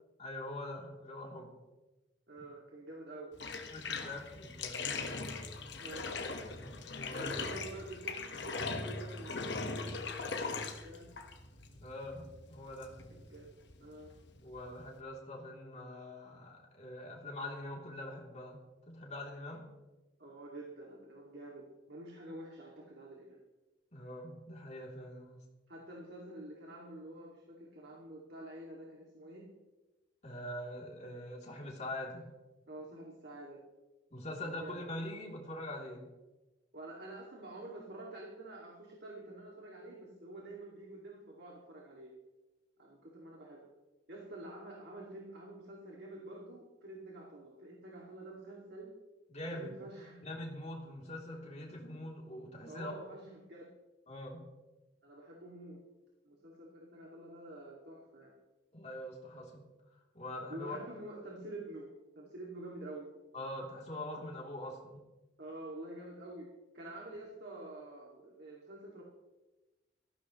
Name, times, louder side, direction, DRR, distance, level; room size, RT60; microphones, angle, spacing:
voice 1, 0.2-1.5 3.7-5.1 6.5-7.4 11.8-12.9 14.4-18.6 18.9-19.6 23.9-25.4 30.2-32.3 34.1-36.1 49.3-49.7 50.2-52.9 54.1-54.4 58.7-59.7 60.1-60.8 63.3-65.0, left 1 dB, 35° left, -1 dB, 3.2 m, -43 dB
voice 2, 2.3-3.3 5.8-6.2 7.1-11.1 13.1-13.5 13.8-14.1 20.2-23.4 25.7-29.5 32.7-33.6 34.4-35.1 36.7-42.1 42.8-43.6 44.1-48.9 49.5-50.3 52.7-53.7 55.0-55.8 56.2-58.3 60.5-61.9 62.2-63.1 65.4-66.5 66.7-69.0, right 1 dB, 60° right, -2 dB, 2.4 m, -48 dB
Bathtub (filling or washing), 3.3-15.0, left 4 dB, 65° left, 1.4 m, -40 dB
18.5 x 15.0 x 3.2 m, 1.1 s
head